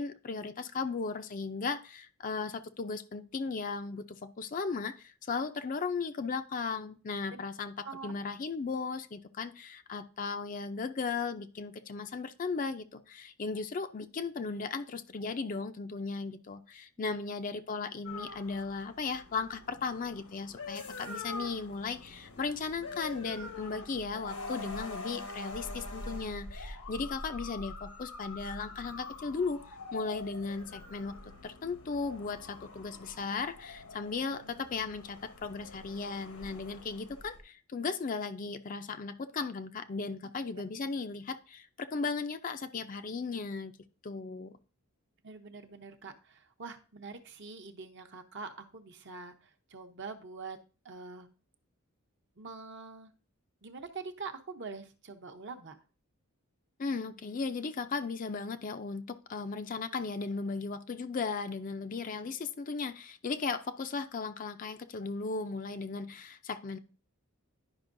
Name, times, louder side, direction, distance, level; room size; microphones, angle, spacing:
voice 1, 0.0-29.6 29.9-31.1 31.4-43.7 44.0-44.5 56.8-66.8, left 4 dB, 35° left, 0.4 m, -36 dB
sound 1, 18.1-37.4, left 3 dB, 80° left, 1.2 m, -45 dB
voice 2, 45.2-49.3 49.7-50.6 50.8-51.3 52.4-53.1 53.6-55.8, right 4 dB, 55° right, 0.8 m, -44 dB
10.5 x 5.3 x 2.6 m
head